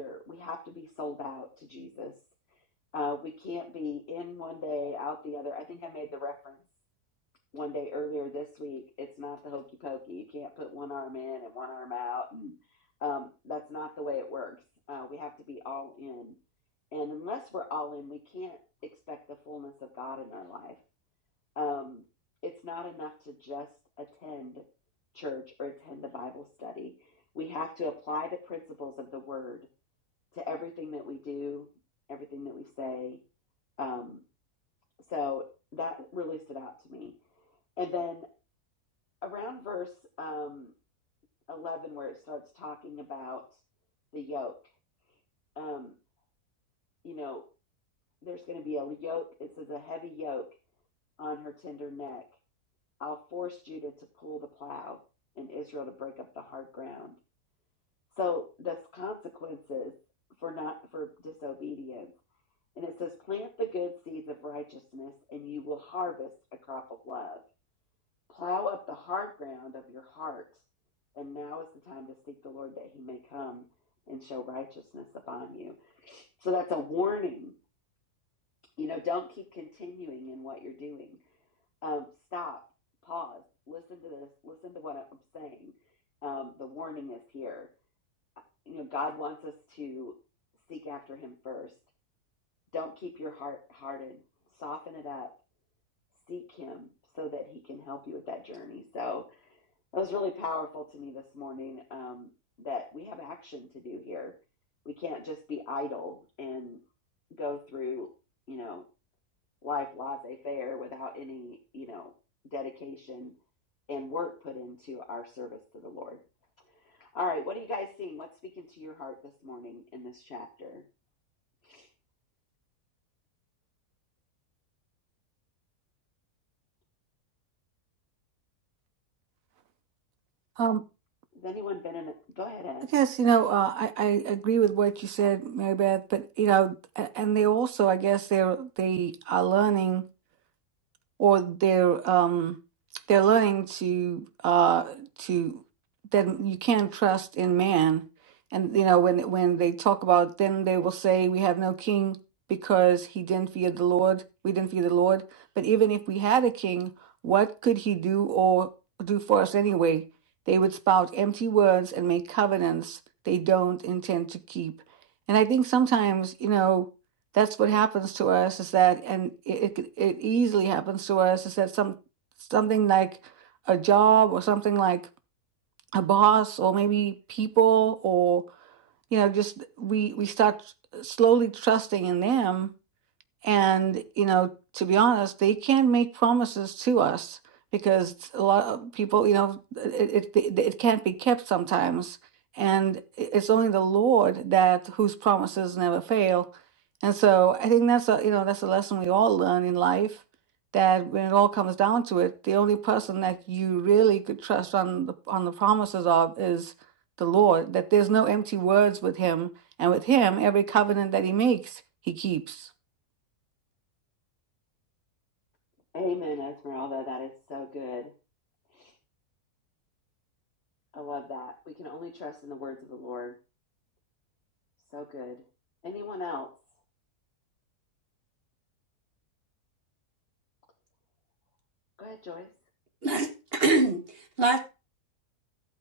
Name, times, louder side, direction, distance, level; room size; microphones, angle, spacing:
voice 1, 0.0-2.1 2.9-6.6 7.5-12.5 13.0-14.6 14.9-16.3 16.9-18.6 19.1-20.7 21.6-22.0 22.4-23.7 24.0-24.6 25.1-29.6 30.3-31.7 32.1-33.2 33.8-34.2 35.1-35.5 35.7-37.1 37.8-38.3 39.2-40.7 41.5-43.4 44.1-44.5 45.6-45.9 47.0-47.4 48.2-50.5 51.2-52.3 53.0-55.0 55.4-57.2 58.2-59.9 60.4-62.1 62.8-66.3 66.7-67.4 68.3-70.4 71.1-73.6 74.1-77.5 78.8-81.2 81.8-82.6 83.0-85.1 85.3-85.7 86.2-87.7 88.7-90.1 90.7-91.7 92.7-94.2 94.5-95.3 96.3-99.6 99.9-102.3 102.6-104.3 104.8-106.8 107.4-108.1 108.5-108.8 109.6-112.1 112.5-113.3 113.9-116.2 116.8-120.8 121.6-121.9 131.3-132.9 215.9-218.1 218.7-218.9 220.9-223.3 224.9-225.4 225.8-226.5 232.0-232.5, left 3 dB, 40° left, 1.6 m, -38 dB
voice 2, 132.9-140.1 141.2-142.6 143.1-145.6 146.1-148.0 148.5-152.2 152.5-155.3 155.6-156.9 157.2-158.7 159.0-160.1 160.5-163.0 163.3-164.7 165.3-166.9 167.3-172.0 172.5-173.1 173.7-175.0 175.9-178.4 179.1-180.6 180.9-182.7 183.4-187.4 187.7-192.2 192.6-196.5 197.0-200.2 200.7-206.7 207.2-209.5 209.8-211.8 212.1-212.7, right 9 dB, 65° right, 1.1 m, -24 dB
voice 3, 233.0-234.6, right 2 dB, 35° right, 1.8 m, -25 dB
14.0 x 8.2 x 3.6 m
omnidirectional pair, 1.7 m